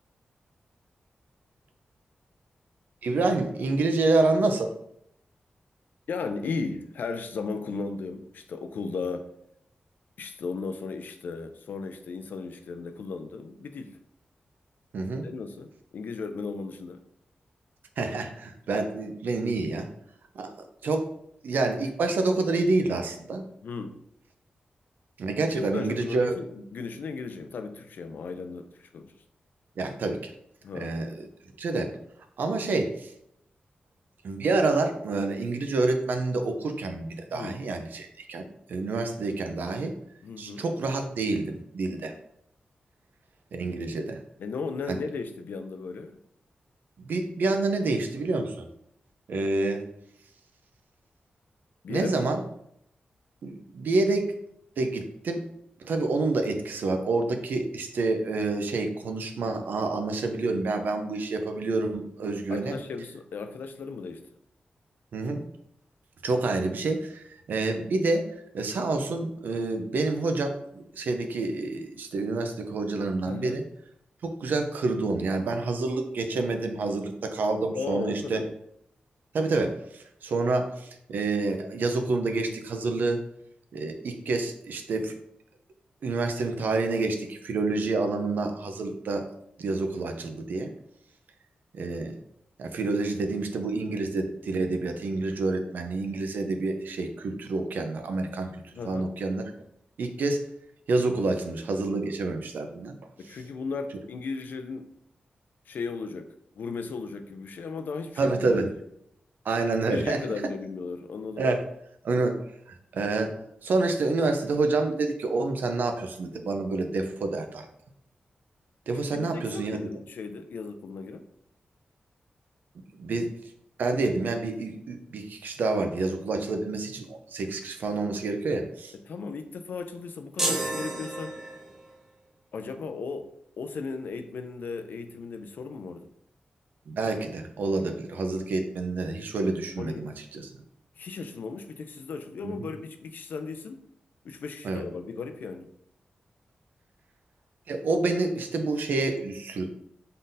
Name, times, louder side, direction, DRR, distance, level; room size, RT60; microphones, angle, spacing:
voice 1, 3.0-4.7 14.9-15.3 18.0-19.9 20.4-20.5 20.8-21.1 21.4-23.4 25.2-26.3 29.8-30.3 30.7-31.3 31.6-31.9 32.4-33.1 34.2-39.9 40.4-42.1 43.5-44.2 44.9-45.0 47.1-48.7 49.3-49.8 51.9-52.4 53.4-54.3 54.8-55.4 55.8-62.8 65.1-65.4 66.2-68.3 68.5-73.6 74.2-78.4 79.3-83.2 83.7-85.1 86.0-89.3 89.6-90.7 91.7-92.1 92.6-98.5 98.8-99.4 100.0-100.4 100.9-102.9 108.2-108.7 109.4-110.2 111.4-111.6 112.0-112.4 112.7-113.3 113.6-117.7 118.9-119.8 123.0-123.3 123.8-128.9 136.9-140.5 142.4-142.7 144.6-144.8 147.7-149.7, right 3 dB, 85° right, 6 dB, 0.5 m, -28 dB
voice 2, 6.1-9.3 10.2-14.0 15.2-15.7 15.9-17.0 23.6-24.0 25.5-29.1 30.6-31.0 37.3-37.6 40.2-40.6 44.4-46.2 51.8-52.2 62.5-64.2 73.3-73.6 77.7-78.5 98.7-99.1 103.2-104.9 105.7-106.3 106.6-108.6 109.9-111.5 118.9-121.2 129.0-131.3 132.5-133.3 133.6-136.1 139.8-140.1 141.0-143.8 144.2-145.7, left 4 dB, 80° left, 7 dB, 0.4 m, -36 dB
sound 1, 130.4-131.9, right 1 dB, 15° right, 0.6 m, -30 dB
3.8 x 3.8 x 2.6 m, 0.73 s
wide cardioid pair, 140°, 3 cm